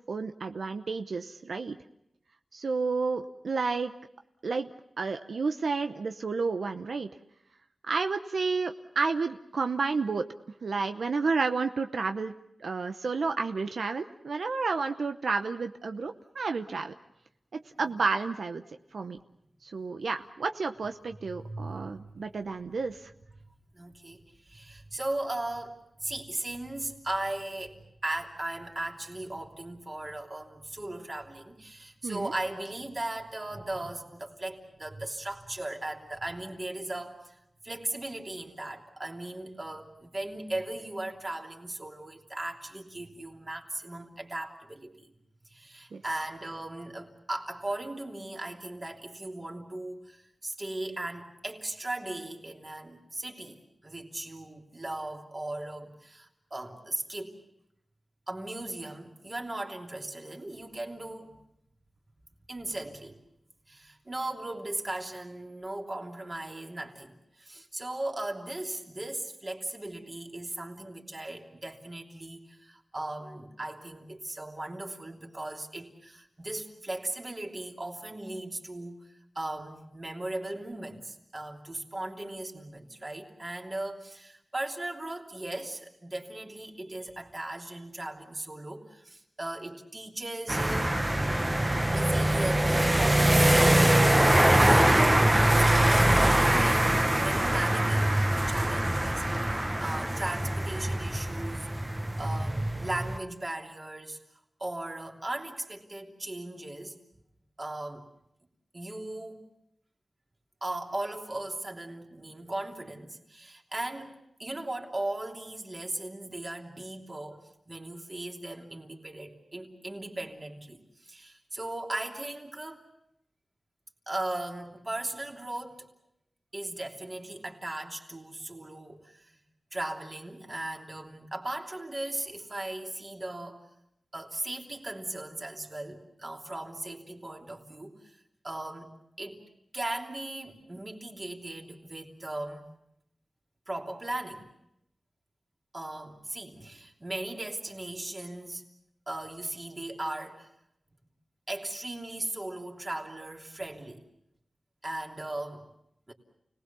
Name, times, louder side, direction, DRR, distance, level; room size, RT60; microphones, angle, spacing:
voice 1, 0.1-1.8 2.5-3.9 4.4-4.7 5.0-7.1 7.8-10.3 10.6-12.3 12.6-16.9 17.8-18.6 18.9-19.2 19.6-23.1 32.0-32.3 45.9-46.0, right 4 dB, 90° right, 7 dB, 0.8 m, -31 dB
voice 2, 21.3-22.0 23.7-37.3 37.6-45.1 45.5-53.6 53.8-57.4 58.3-61.4 62.5-63.2 63.7-91.0 91.8-101.7 102.2-104.2 104.6-107.0 107.6-108.0 108.7-109.5 110.6-122.8 124.1-125.9 126.5-129.4 129.7-133.6 134.1-138.2 138.4-138.9 139.2-139.4 139.7-142.7 143.7-144.5 145.7-148.6 149.1-150.5 151.5-154.0 154.8-155.7 156.1-156.2, right 1 dB, 30° right, 1 dB, 3.1 m, -37 dB
Cars ambience passing R-L on wet road, 90.5-103.2, right 1 dB, 15° right, 1.1 m, -23 dB
29.5 x 19.5 x 7.0 m, 0.78 s
wide cardioid pair, 105°, 0 cm